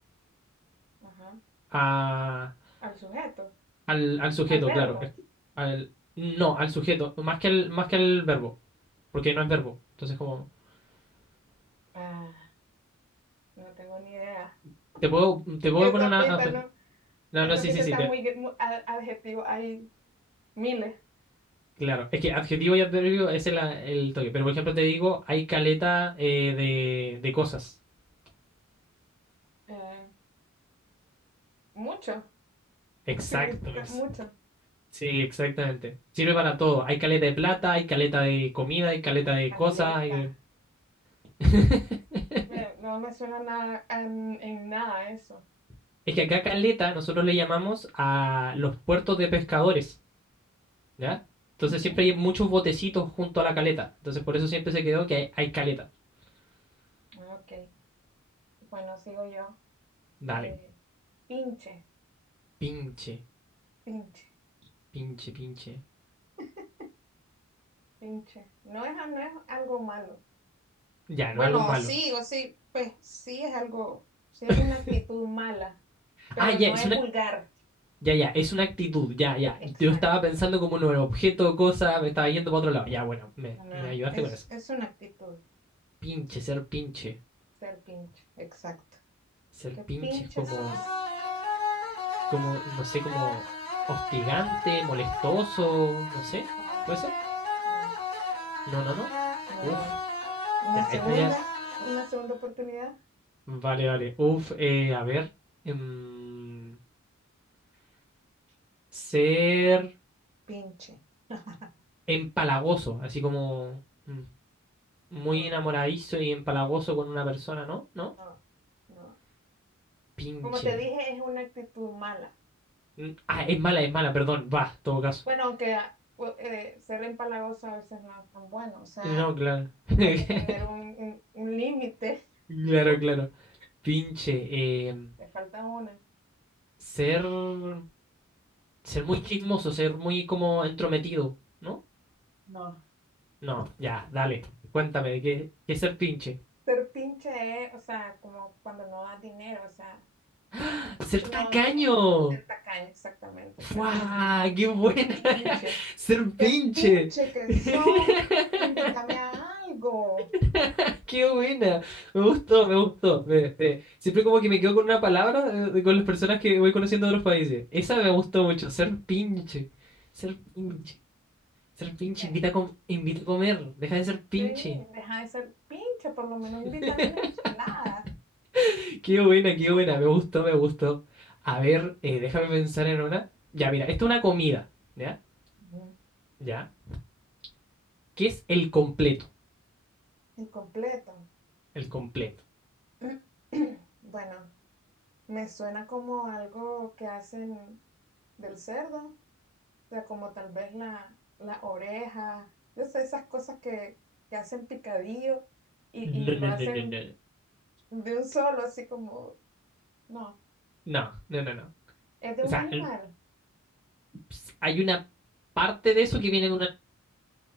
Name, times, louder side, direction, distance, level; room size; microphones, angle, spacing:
voice 1, 1.0-1.4 2.8-3.5 4.5-5.0 11.9-12.5 13.6-14.5 14.9-15.0 15.8-16.7 17.4-19.9 20.6-21.0 29.7-30.1 31.7-32.3 33.3-34.3 39.5-40.2 42.5-45.4 51.6-52.0 57.1-57.7 58.7-59.5 60.3-60.7 61.3-61.8 63.9-64.2 66.4-66.6 68.0-70.2 71.3-74.0 74.4-75.7 76.4-77.4 79.9-80.0 83.5-85.4 87.6-88.1 88.4-88.7 90.0-90.8 96.6-96.9 97.7-97.9 99.5-100.0 100.6-101.4 101.8-103.0 110.5-111.0 111.3-111.7 115.3-115.5 118.2-118.3 118.9-119.1 120.4-122.3 125.3-125.9 126.2-129.3 130.0-132.2 135.2-136.0 142.5-142.8 146.7-150.1 151.2-151.8 152.3-152.4 152.7-152.9 153.2-153.5 155.2-155.8 156.4-156.5 156.8-158.1 158.6-160.3 172.2-172.4 174.4-178.1 185.6-185.9 190.4-191.2 193.0-193.2 193.5-194.5 195.3-197.8 198.4-199.1 199.9-201.1 201.4-202.5 202.8-203.9 204.3-205.4 205.9-206.9 207.9-209.3 210.1-210.3 212.2-213.1, right 1 dB, 30° right, 1.1 m, -34 dB
voice 2, 1.7-2.5 3.9-5.0 5.6-5.8 6.2-8.5 9.1-9.7 10.0-10.4 15.0-16.5 17.3-18.1 21.8-27.7 33.1-33.8 35.0-40.3 41.4-42.6 46.1-49.9 51.0-51.2 51.6-55.8 60.2-60.5 62.6-63.2 64.9-65.8 71.1-71.9 74.5-75.0 76.2-77.0 78.0-84.4 86.0-87.1 89.6-90.1 90.4-90.7 92.3-93.4 93.9-96.4 96.9-97.1 98.7-99.1 99.6-100.0 100.8-101.3 103.5-105.3 105.6-106.7 108.9-109.9 112.1-113.8 114.1-114.2 115.1-118.1 120.2-120.7 123.0-125.2 129.0-130.4 132.5-133.3 133.8-135.1 136.9-137.8 138.8-141.3 141.6-141.8 143.4-144.4 144.7-146.4 150.5-152.4 153.6-157.1 157.5-158.9 160.4-169.6 170.2-170.8 171.8-174.8 176.6-177.3 178.5-181.0 181.4-183.2 183.5-184.6 185.0-185.1 186.4-186.6 188.2-189.2 191.8-192.3 206.0-207.0 210.9-211.7 212.5-212.8 214.6-215.0 215.6-216.7, equal, 5° right, 0.6 m, -26 dB
sound 1, 90.5-102.5, left 5 dB, 30° left, 0.8 m, -32 dB
3.1 x 2.3 x 2.2 m
head